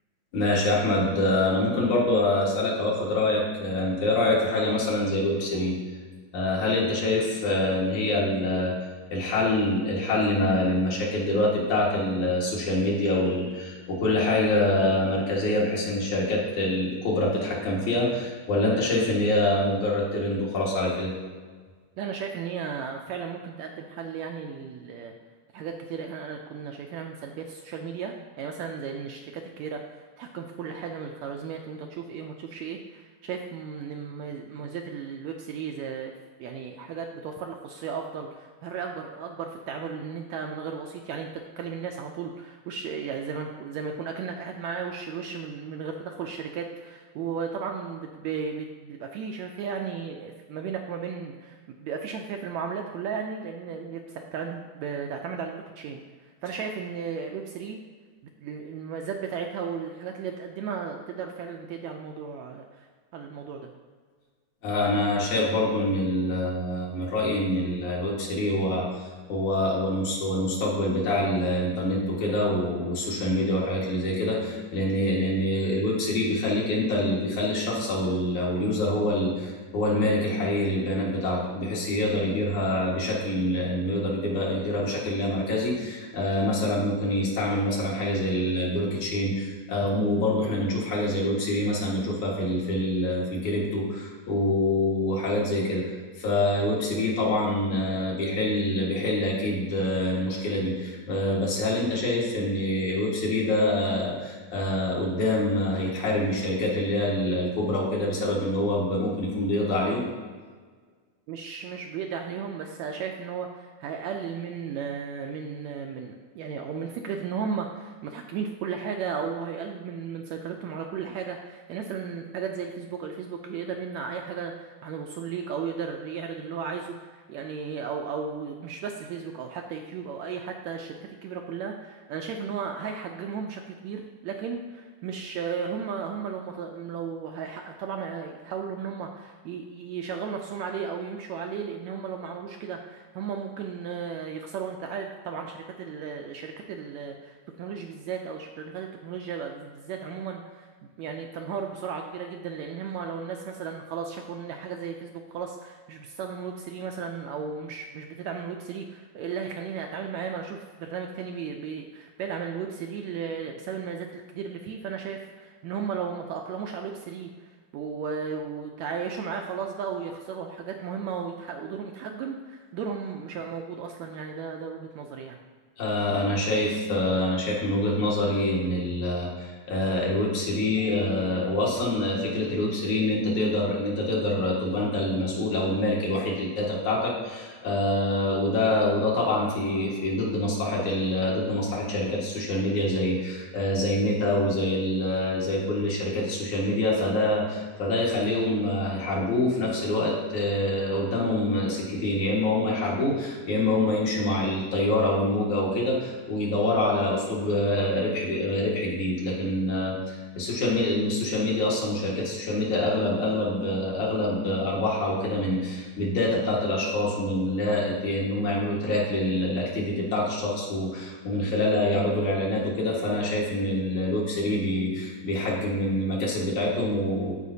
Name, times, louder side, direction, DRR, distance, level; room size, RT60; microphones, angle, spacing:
voice 1, 0.3-5.8 6.3-8.8 9.1-21.1 64.6-110.1 175.8-227.4, left 1 dB, 70° left, -4 dB, 3.0 m, -26 dB
voice 2, 22.0-25.1 25.5-36.1 36.4-57.8 58.4-63.7 111.3-150.7 151.0-175.4, right 6 dB, 80° right, 3 dB, 1.7 m, -35 dB
14.5 x 5.0 x 2.8 m, 1.5 s
omnidirectional pair, 3.6 m